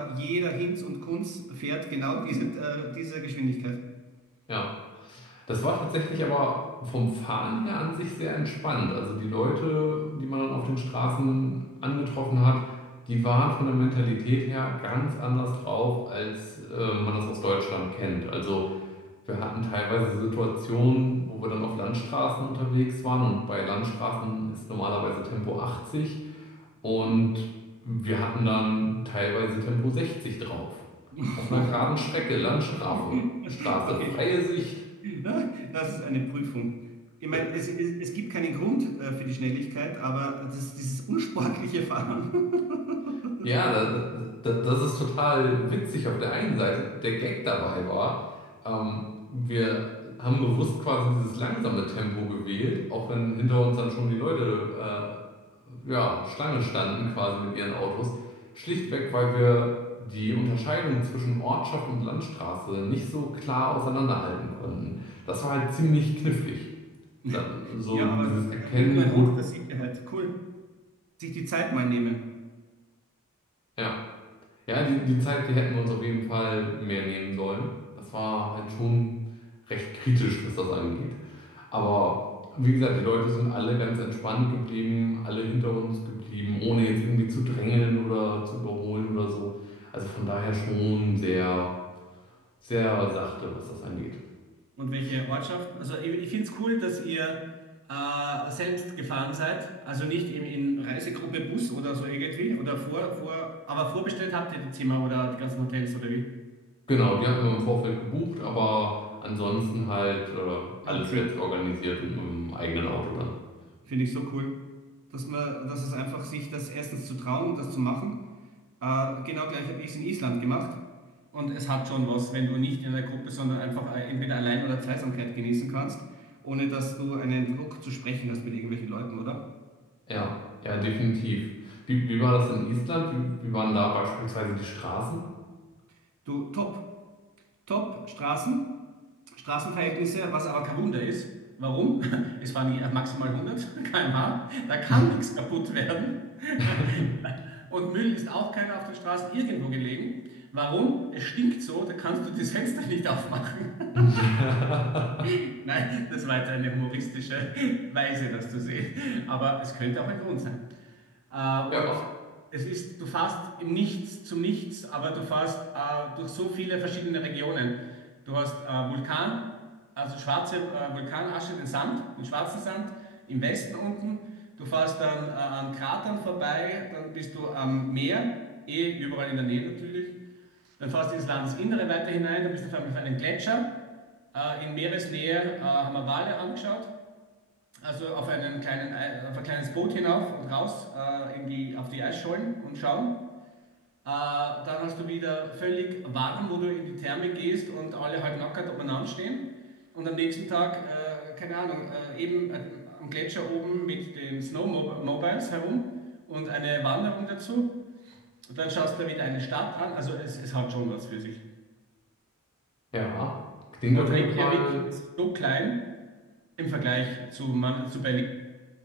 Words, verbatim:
jeder Hinz und Kunz fährt genau diese, äh, diese Geschwindigkeit. Ja, das war tatsächlich aber vom Fahren her an sich sehr entspannt. Also die Leute, die man dann auf den Straßen angetroffen hat, die waren von der Mentalität her ganz anders drauf, als äh, man das aus Deutschland kennt. Also wir hatten teilweise Situationen, wo wir dann auf Landstraßen unterwegs waren und bei Landstraßen ist normalerweise Tempo achtzig und wir hatten dann teilweise Tempo sechzig drauf. Auf einer geraden Strecke, Landstraße, freie Sicht. Das ist eine Prüfung. Ich meine, es, es, es gibt keinen Grund äh, für die Schnelligkeit, aber das ist dieses unsportliche Fahren. Ja, das, das, das ist total witzig auf der einen Seite. Der Gag dabei war, ähm, wir haben bewusst quasi dieses langsame Tempo gewählt, auch wenn hinter uns dann schon die Leute äh, ja, Schlange standen quasi mit ihren Autos. Schlichtweg, weil wir die Unterscheidung zwischen Ortschaft und Landstraße nicht so klar auseinanderhalten konnten. Das war halt ziemlich knifflig. So ja, aber dieses Erkennen, wo das sieht ja halt cool. Sich die Zeit mal nehmen. Ja, ja die, die Zeit, die hätten wir uns auf jeden Fall mehr nehmen sollen. Das war halt schon recht kritisch, was das angeht. Aber wie gesagt, die Leute sind alle ganz entspannt geblieben, alle hinter uns geblieben, ohne jetzt irgendwie zu drängeln oder zu überholen oder so. Also von daher schon sehr, sehr sachte, was das angeht. Und welche Ortschaft? Also ich finde es cool, dass ihr äh, selbst gefahren seid, also nicht in, in Reisegruppe Bus oder so irgendwie, oder vor, vor, aber vorbestellt habt ihr die Zimmer oder die ganzen Hotels oder wie? Genau, die hatten wir im Vorfeld gebucht, aber ansonsten halt äh, alles jetzt organisiert im eigenen Auto dann. Finde ich so cool, dass man, dass es einfach sich das erstens zu trauen und das zu machen. Äh, genau gleich habe ich es in Island gemacht. Und es hat schon was, wenn du nicht in einer Gruppe, sondern einfach entweder allein oder Zweisamkeit genießen kannst, ohne dass du einen Druck zu sprechen hast mit irgendwelchen Leuten, oder? Ja, ja, definitiv. Wie, wie war das in Island? Wie, wie waren da beispielsweise die Straßen? Du, top. Top Straßen, Straßenverhältnisse, was aber kein Wunder ist. Warum? Es waren maximal hundert Kilometer pro Stunde, da kann nichts kaputt werden. Und Müll ist auch keiner auf den Straßen irgendwo gelegen. Warum? Es stinkt so, da kannst du das Fenster nicht aufmachen. Nein, das war jetzt eine humoristische Weise, das zu sehen. Aber es könnte auch ein Grund sein. Äh, ja. Es ist, du fährst im Nichts zum Nichts, aber du fährst äh, durch so viele verschiedene Regionen. Du hast äh, Vulkan, also schwarze äh, Vulkanasche, den Sand, den schwarzen Sand, im Westen unten. Du fährst dann äh, an Kratern vorbei, dann bist du am Meer, eh überall in der Nähe natürlich. Dann fährst du ins Landesinnere weiter hinein, dann bist du auf einem Gletscher. Äh, in Meeresnähe äh, haben wir Wale angeschaut. Also auf, einen kleinen, auf ein kleines Boot hinauf und raus äh, in die, auf die Eisschollen und schauen. Äh, dann hast du wieder völlig warm, wo du in die Therme gehst und alle halt nackert umeinander stehen. Und am nächsten Tag, äh, keine Ahnung, äh, eben äh, am Gletscher oben mit den Snowmobiles herum und eine Wanderung dazu. Und dann schaust du wieder eine Stadt an, also es, es hat schon was für sich. Ja, klingt auf jeden Fall so klein im Vergleich zu, zu Berlin.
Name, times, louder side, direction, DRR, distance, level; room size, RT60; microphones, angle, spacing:
voice 1, 0.0-3.8 31.1-31.9 32.9-34.1 35.0-36.7 37.2-43.5 58.7-59.0 67.2-67.4 67.9-68.3 68.6-70.3 71.2-72.2 94.8-97.4 97.9-106.3 110.8-111.3 113.9-114.5 115.1-118.1 118.8-120.7 121.3-126.0 126.4-129.4 136.3-136.8 137.7-138.6 139.4-141.2 141.6-154.3 155.2-160.6 161.3-161.9 162.5-168.0 168.3-169.4 170.0-172.9 173.3-174.2 174.6-178.3 178.7-180.1 180.8-183.7 184.3-186.9 187.7-193.1 194.1-199.4 199.9-205.9 206.3-207.7 208.5-211.4 213.9-214.6 215.2-215.8 216.6-218.2, right 3 dB, 80° right, 5 dB, 0.4 m, -30 dB
voice 2, 5.1-12.8 13.1-18.8 19.3-26.5 26.8-27.5 27.8-30.8 31.4-33.2 33.6-34.7 37.3-37.4 43.4-48.2 48.6-49.0 49.3-55.2 55.7-58.2 58.5-59.7 60.0-66.7 67.3-69.3 73.8-74.0 74.7-77.7 78.1-79.1 79.7-82.2 82.5-91.7 92.6-94.1 95.0-95.1 106.9-113.3 130.1-130.3 130.6-135.3 144.9-145.0 146.6-147.1 153.9-155.3 161.7-162.0 212.9-213.3 213.8-214.8, equal, 20° left, 0 dB, 0.4 m, -27 dB
4.2 x 2.3 x 2.7 m, 1.3 s
head